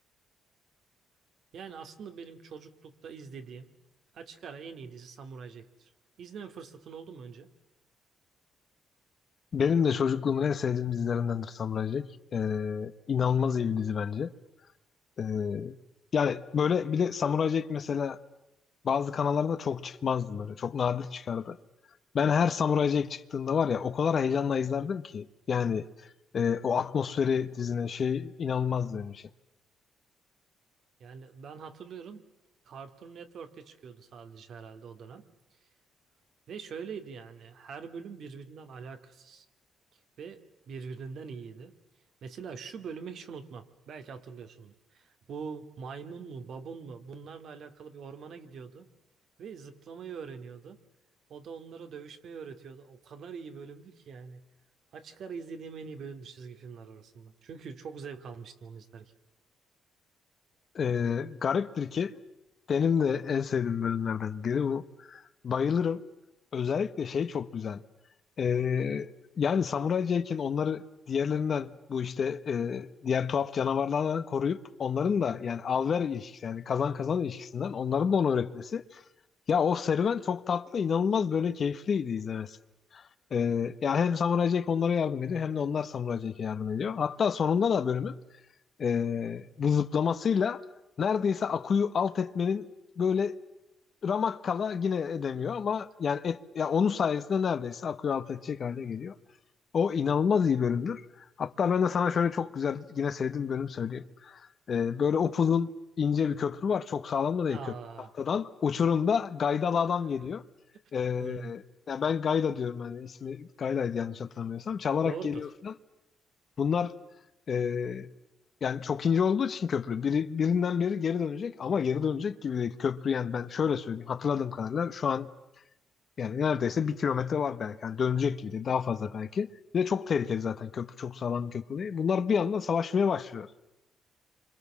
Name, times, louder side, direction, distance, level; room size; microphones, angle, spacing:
voice 1, 1.5-3.7 4.1-5.9 6.2-7.5 31.0-32.2 32.6-35.2 36.5-39.5 40.2-41.7 42.2-48.9 49.4-50.8 51.3-54.4 54.9-59.1 107.5-108.1 111.2-111.5 115.0-115.5, right 5 dB, 65° right, 2.3 m, -43 dB
voice 2, 9.5-14.3 15.2-15.8 16.1-18.2 18.8-21.6 22.1-25.9 26.3-29.2 60.7-62.2 62.7-66.0 66.5-67.8 68.4-69.1 69.4-79.0 79.5-82.6 82.9-83.0 83.3-88.2 88.8-90.6 91.0-92.7 93.0-93.3 94.0-99.1 99.7-101.0 101.4-105.7 106.0-107.6 108.2-110.4 110.9-115.7 116.6-116.9 117.5-118.1 118.6-125.3 126.2-133.5, left 6 dB, 50° left, 1.1 m, -28 dB
28.5 x 25.5 x 7.4 m
cardioid pair, 90°, 0 cm